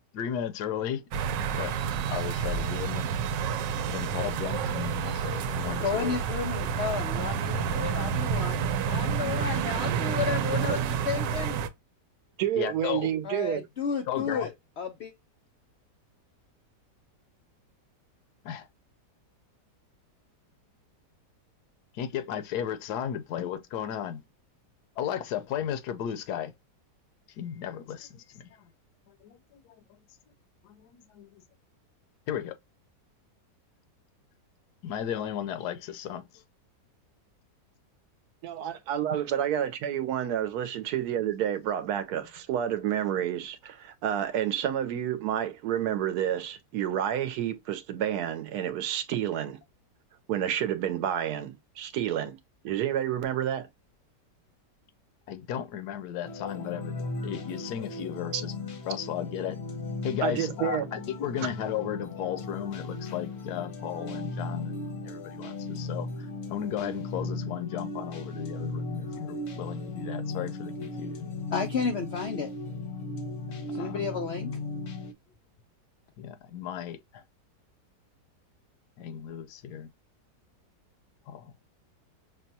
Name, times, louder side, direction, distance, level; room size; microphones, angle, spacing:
voice 1, 0.1-1.0 1.5-1.7 2.0-3.1 3.9-6.2 12.6-13.1 14.1-14.5 18.4-18.7 21.9-24.2 25.0-26.5 27.4-28.7 29.1-29.6 30.6-31.4 32.3-32.6 34.8-36.4 55.3-57.0 57.2-58.5 58.8-59.6 60.0-71.3 73.7-74.1 76.2-77.2 79.0-79.9 81.3-81.5, left 9 dB, 75° left, 1.1 m, -35 dB
sound 1, 1.1-11.7, right 7 dB, 90° right, 1.2 m, -29 dB
voice 2, 5.6-11.6 13.2-14.5 14.8-15.1 71.5-72.5 73.7-74.5, left 6 dB, 90° left, 0.5 m, -32 dB
voice 3, 12.4-13.6 38.4-49.6 50.3-52.4 52.6-53.7 58.3-58.4 60.2-60.9 61.4-61.5, right 10 dB, 70° right, 1.1 m, -29 dB
sound 2, 56.2-75.1, left 2 dB, 50° left, 0.8 m, -37 dB
5.9 x 2.2 x 2.7 m
omnidirectional pair, 1.9 m